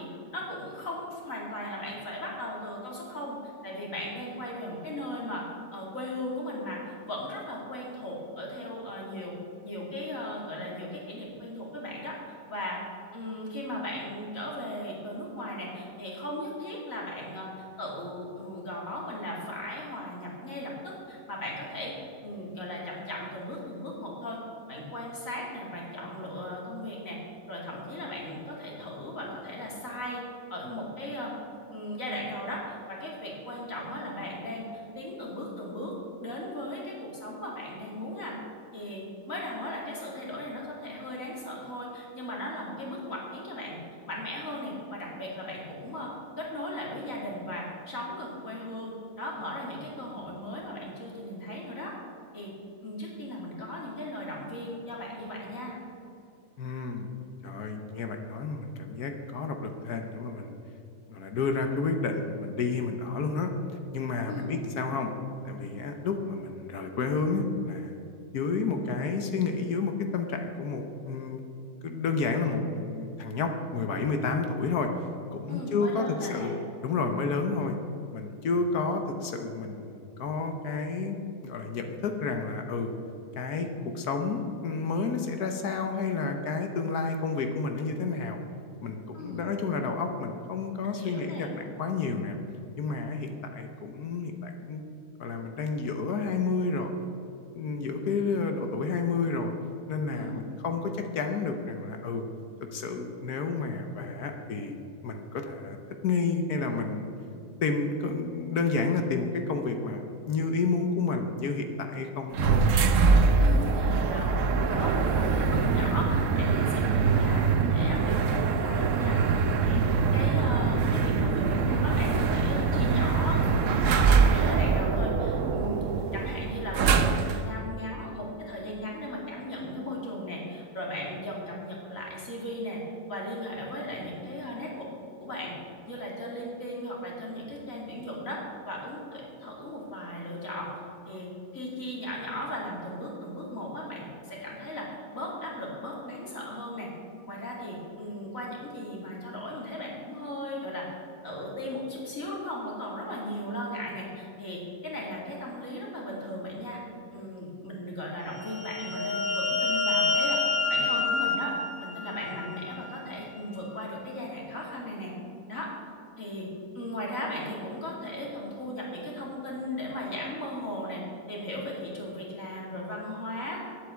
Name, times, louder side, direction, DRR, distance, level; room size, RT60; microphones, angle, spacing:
voice 1, 0.0-3.4 3.6-5.4 5.7-9.3 9.6-12.2 12.5-12.8 13.1-17.5 17.8-21.9 22.2-24.4 24.7-27.2 27.5-30.2 30.5-31.3 31.7-35.9 36.2-38.4 38.7-43.8 44.1-51.9 52.3-52.5 52.8-55.8 64.2-64.5 75.5-76.5 89.1-89.4 90.8-91.5 100.1-100.3 113.4-119.8 120.1-123.4 123.7-125.8 126.1-132.8 133.1-134.9 135.2-135.5 135.9-140.7 141.1-141.3 141.5-146.9 147.3-150.9 151.2-156.8 157.1-160.4 160.7-161.5 161.8-165.1 165.5-165.7 166.2-166.5 166.7-171.0 171.3-173.6, left 1 dB, 55° left, -3 dB, 3.0 m, -37 dB
voice 2, 56.6-57.1 57.4-60.5 61.1-63.5 63.9-65.1 65.4-68.0 68.3-71.4 71.8-74.9 75.3-76.5 76.8-77.8 78.1-81.2 81.4-82.9 83.4-83.7 83.9-88.4 88.8-92.4 92.8-94.8 95.2-96.9 97.5-99.5 99.9-102.3 102.7-105.8 106.0-107.1 107.6-112.7, left 4 dB, 75° left, 5 dB, 1.4 m, -30 dB
sound 1, 112.3-127.5, right 4 dB, 60° right, 1.0 m, -24 dB
sound 2, 158.4-162.9, left 3 dB, 35° left, 1.3 m, -28 dB
9.4 x 8.3 x 8.2 m, 2.7 s
omnidirectional pair, 1.7 m